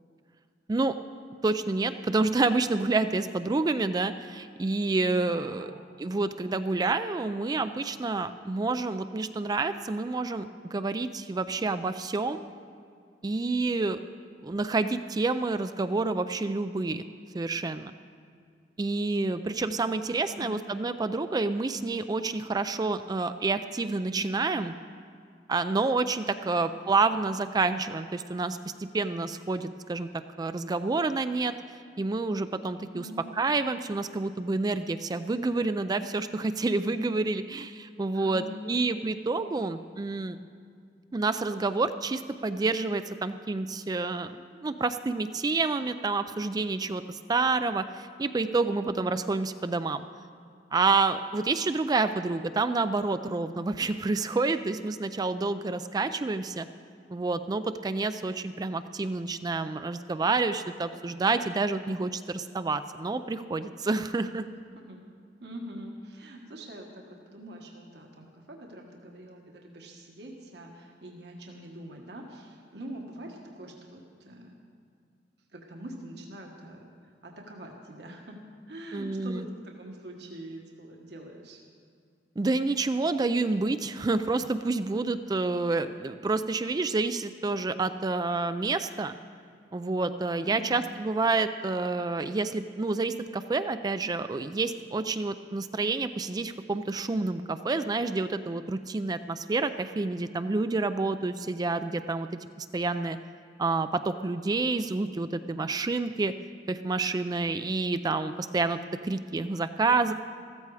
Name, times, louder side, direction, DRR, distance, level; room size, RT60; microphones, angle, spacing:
voice 1, 1.4-5.7 6.0-12.4 13.2-14.0 14.4-17.0 17.3-17.9 18.8-24.7 25.5-30.1 30.4-31.5 32.0-33.0 33.4-40.4 41.1-50.0 50.7-56.7 57.1-64.5 78.9-79.5 82.4-89.1 89.7-102.3 102.6-103.2 103.6-106.3 106.7-110.1, right 3 dB, 20° right, 11 dB, 0.3 m, -28 dB
voice 2, 5.4-5.8 20.3-20.6 26.4-26.6 32.9-33.2 38.1-38.8 40.3-40.5 51.8-52.3 64.7-65.0 65.4-74.5 75.5-78.4 78.7-81.6 90.4-90.8, equal, 65° right, 1 dB, 1.4 m, -44 dB
14.5 x 14.0 x 4.8 m, 2.3 s
head